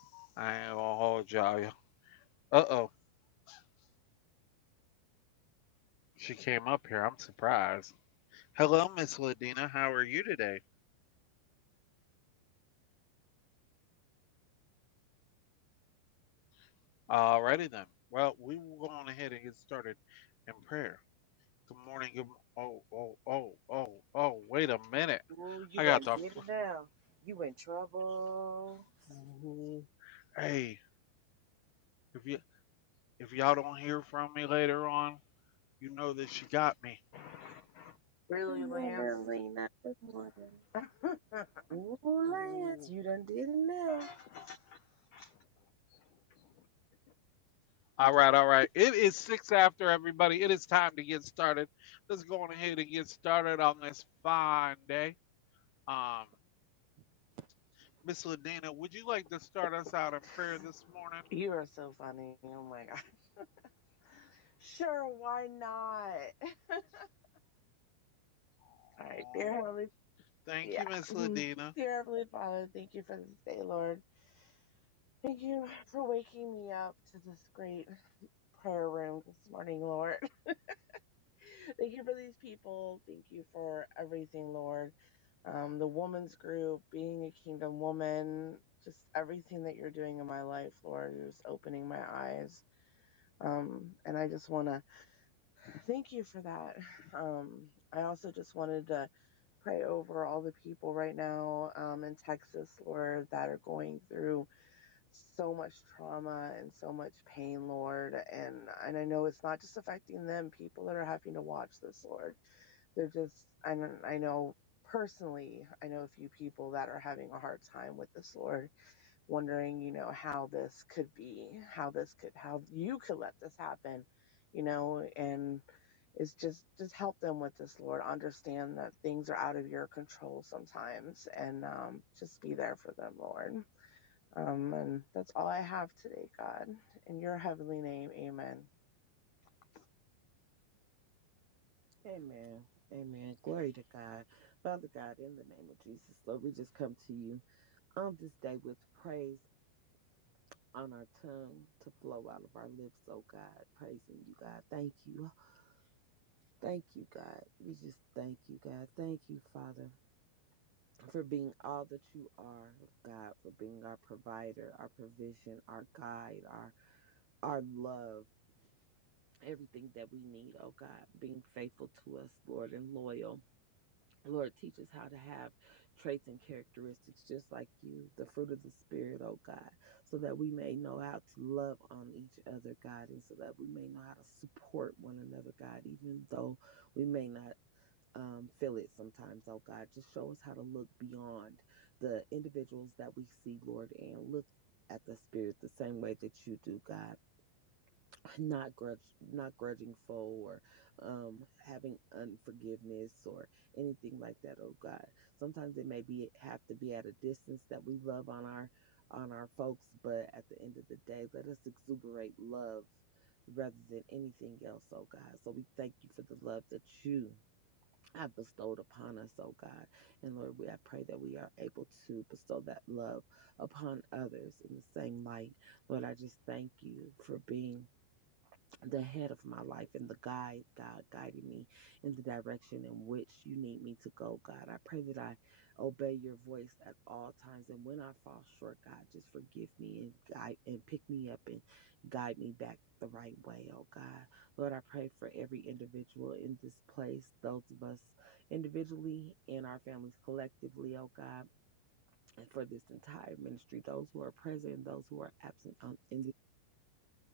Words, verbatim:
I ain't gonna hold y'all. Uh oh, she came up here. I'm surprised. Hello, Miss Ladina. How are you today? Alrighty then. Well, we will go on ahead and get started in prayer. Good morning. Good. Oh, oh, oh, oh, oh. Wait a minute. Ooh, you I got the. Get it now. You in trouble. Ooh. Hey, if you if y'all don't hear from me later on, you know that she got me. Really, Lance? Really, not this morning. Ooh, Lance, you done did it now. All right, all right. It is six after, everybody. It is time to get started. Let's go on ahead and get started on this fine day. Um, Miss Ladina, would you like to start us out in prayer this morning? You are so funny. Oh, my God. Sure, why not? All right, dear Heavenly Thank yeah. you, Miss Ladina. Dear Heavenly Father, thank you for this day, Lord. Thank you for waking me up to this great prayer room this morning, Lord. Thank you for these people. Thank you for everything, Lord. Um, the woman's group, being a kingdom woman, just everything that you're doing in my life, Lord. You're just opening my eyes. Um, and I just want to thank you for that. Um, I also just wanted to pray over all the people right now um, in Texas, Lord, that are going through so much trauma and so much pain, Lord. And, and I know it's not just affecting them, people that are having to watch this, Lord. They're just, I, I know personally, I know a few people that are having a hard time with this, Lord, wondering, you know, how this could be, how this could, how you could let this happen, you know, and it's just, just help them with this, Lord. Understand that things are out of your control sometimes, and um, just be there for them, Lord. Um, and that's all I have today, God. In your heavenly name, amen. Amen. Amen. Glory to God. Father God, in the name of Jesus, Lord, we just come to you on this day with praise on our tongue to flow out of our lips, oh God, praising you, God. Thank you. Thank you, God. We just thank you, God. Thank you, Father, for being all that you are, God, for being our provider, our provision, our guide, our our love, everything that we need, oh God, being faithful to us, Lord, and loyal. Lord, teach us how to have traits and characteristics just like you, the fruit of the Spirit, oh God, so that we may know how to love on each other, God, and so that we may know how to support one another, God, even though we may not um, feel it sometimes, oh God. Just show us how to look beyond the individuals that we see, Lord, and look at the Spirit the same way that you do, God. Not grudge, not grudging foe, or um, having unforgiveness or anything like that. Oh God, sometimes it may be have to be at a distance that we love on our on our folks, but at the end of the day, let us exuberate love rather than anything else. Oh God, so we thank you for the love that you have bestowed upon us, oh God. And Lord, we I pray that we are able to bestow that love upon others in the same light. Lord, I just thank you for being the head of my life and the guide, God, guiding me in the direction in which you need me to go, God. I pray that I obey your voice at all times, and when I fall short, God, just forgive me and guide and pick me up and guide me back the right way, oh God. Lord, I pray for every individual in this place, those of us individually and our families collectively, oh God, and for this entire ministry, those who are present and those who are absent on in this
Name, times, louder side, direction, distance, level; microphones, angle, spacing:
voice 1, 0.0-1.7 2.5-2.9 3.5-3.6 6.2-7.9 8.3-10.6 17.1-17.8 18.1-20.2 20.7-20.9 21.7-23.9 24.1-26.2 29.4-29.8 30.4-30.7 32.2-32.4 33.2-35.2 35.8-37.0 42.3-42.9 48.0-55.1 55.9-56.3 58.0-61.2 69.1-69.4 70.5-71.7, left 17 dB, 85° left, 1.8 m, -32 dB
voice 2, 25.4-26.8 27.3-28.8 38.5-40.6 41.7-44.1, right 6 dB, 90° right, 1.4 m, -37 dB
voice 3, 37.1-37.9 38.3-39.1 40.7-41.5 43.9-44.8 45.1-45.4 60.2-63.1 63.4-63.5 64.0-67.1 69.0-69.9 70.6-71.5 71.8-74.6 75.2-78.0 78.6-80.8 81.4-85.1 85.4-92.6 93.4-95.2 95.6-99.1 99.6-114.5 114.8-125.9 126.1-138.7 139.7-139.8, left 10 dB, 70° left, 1.9 m, -40 dB
voice 4, 142.0-149.4 150.7-155.7 156.6-159.9 161.0-168.2 169.4-173.4 174.2-194.4 194.9-197.1 198.2-209.8 210.0-212.9 213.2-217.4 218.1-227.9 228.8-251.5 252.4-256.3, right 9 dB, 70° right, 1.7 m, -45 dB
omnidirectional pair, 5.0 m